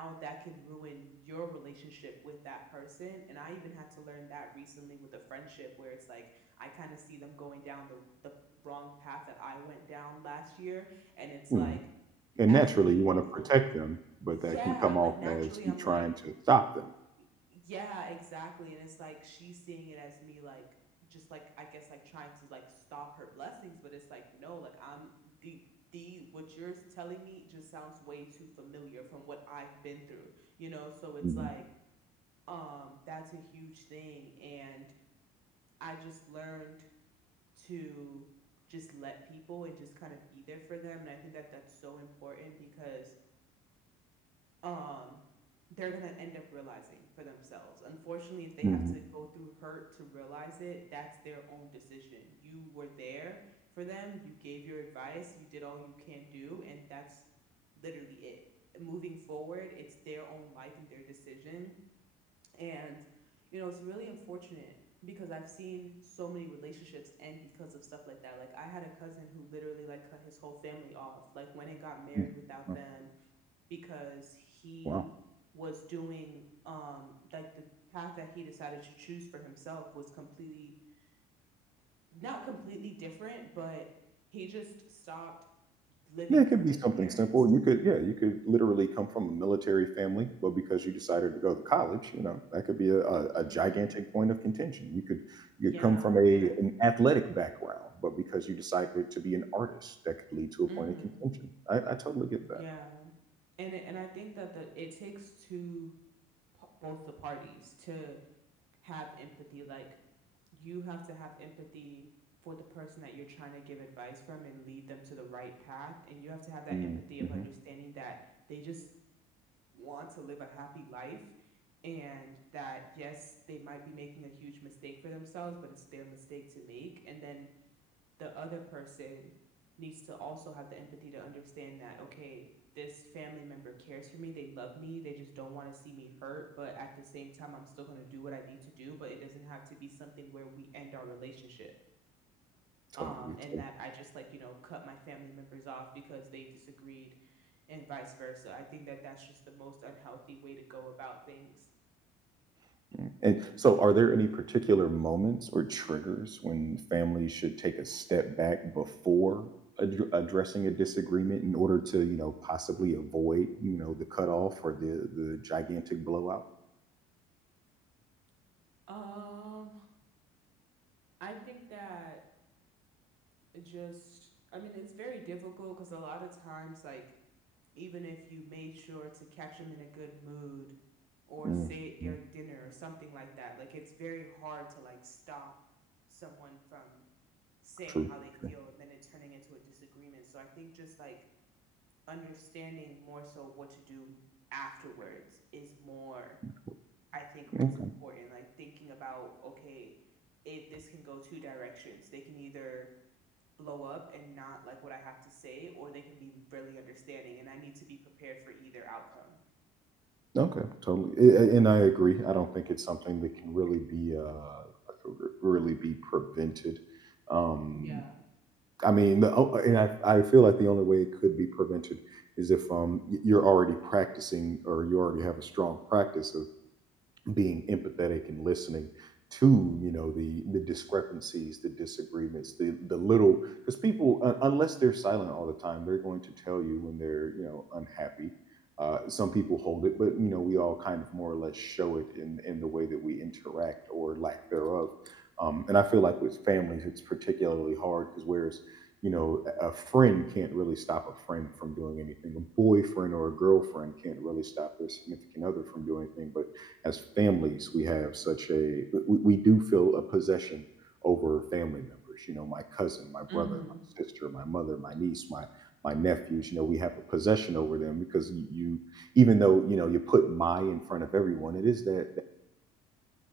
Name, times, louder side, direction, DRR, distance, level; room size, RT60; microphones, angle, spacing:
voice 1, 0.0-11.8 12.5-13.5 14.3-16.1 17.5-20.6 21.1-25.6 25.9-31.6 32.5-34.9 35.8-36.9 37.6-38.3 38.7-43.1 44.6-45.2 45.7-53.4 53.7-57.2 57.8-58.4 58.7-61.7 62.6-63.0 63.5-64.7 65.0-73.1 73.7-75.1 75.5-80.7 82.1-83.9 84.3-85.3 86.1-87.3 93.3-93.9 95.6-96.6 100.7-101.3 102.4-103.1 103.6-105.9 106.6-108.2 108.8-109.9 110.5-112.1 112.4-118.2 118.5-118.9 119.7-121.5 121.8-127.5 128.2-129.3 129.8-132.5 132.7-141.7 143.0-151.5 168.9-169.9 171.2-172.2 173.5-177.0 177.7-180.7 181.3-185.5 186.1-187.0 187.6-191.2 192.1-194.2 194.5-196.4 197.1-199.9 200.4-202.9 203.6-209.4 217.7-218.2 263.3-263.8, right 5 dB, 80° right, 5 dB, 1.9 m, -46 dB
voice 2, 12.4-16.9 31.2-31.5 48.6-48.9 72.2-72.3 72.7-72.8 74.9-75.0 86.3-100.9 101.2-101.4 101.7-102.6 116.7-117.4 143.0-143.6 152.9-159.5 159.8-166.4 181.4-181.7 182.0-182.2 187.9-188.1 188.4-188.5 197.6-197.9 210.3-214.7 215.0-218.0 218.8-226.5 227.3-238.3 238.8-260.6 261.0-263.5 264.0-272.2, right 5 dB, 25° right, 11 dB, 0.7 m, -29 dB
9.3 x 6.5 x 7.5 m, 0.85 s
supercardioid pair, 85°, 16 cm